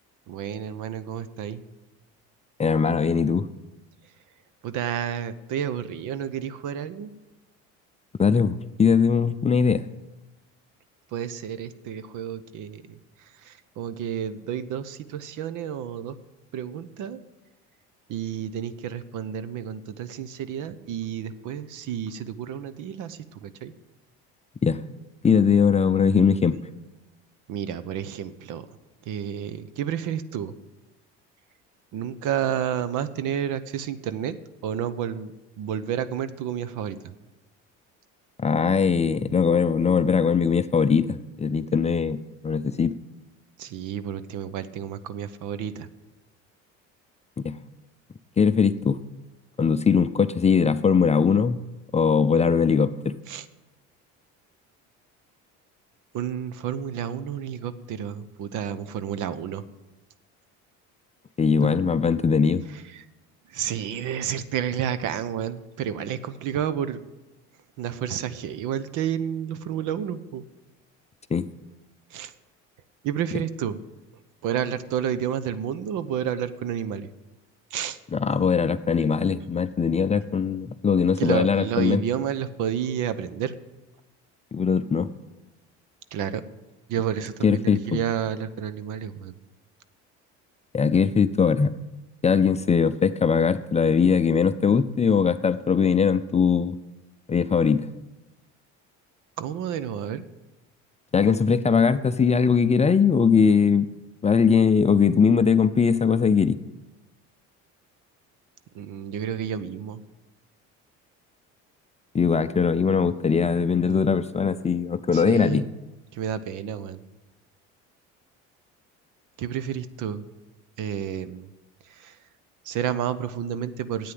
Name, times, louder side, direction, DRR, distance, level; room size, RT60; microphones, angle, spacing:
voice 1, 0.3-1.6 4.6-7.1 11.1-16.2 16.5-17.2 18.1-23.7 27.5-28.7 29.0-30.5 31.9-34.4 34.6-35.3 35.6-37.0 43.6-45.9 53.3-53.5 56.1-59.6 61.6-61.7 62.7-63.1 63.5-67.0 67.8-70.4 72.1-72.3 73.0-73.8 74.4-77.1 77.7-78.0 81.2-83.5 86.1-86.4 86.9-89.4 99.4-100.2 108.7-110.0 113.8-114.0 115.1-115.7 116.1-117.0 119.4-120.2 120.8-121.5 121.8-122.2 122.6-124.1, right 9 dB, 65° right, 14 dB, 0.9 m, -30 dB
voice 2, 2.6-3.5 8.2-9.8 24.6-24.8 25.2-26.6 38.4-42.9 47.4-47.6 48.4-49.0 49.6-51.6 51.9-52.9 61.4-62.6 71.3-71.5 78.1-82.0 84.5-85.1 87.4-88.0 90.7-91.8 92.2-96.8 97.3-97.8 101.1-103.9 104.2-106.6 112.1-115.6, left 6 dB, 20° left, 11 dB, 0.5 m, -21 dB
9.6 x 8.6 x 7.8 m, 1.1 s
supercardioid pair, 90°, 34 cm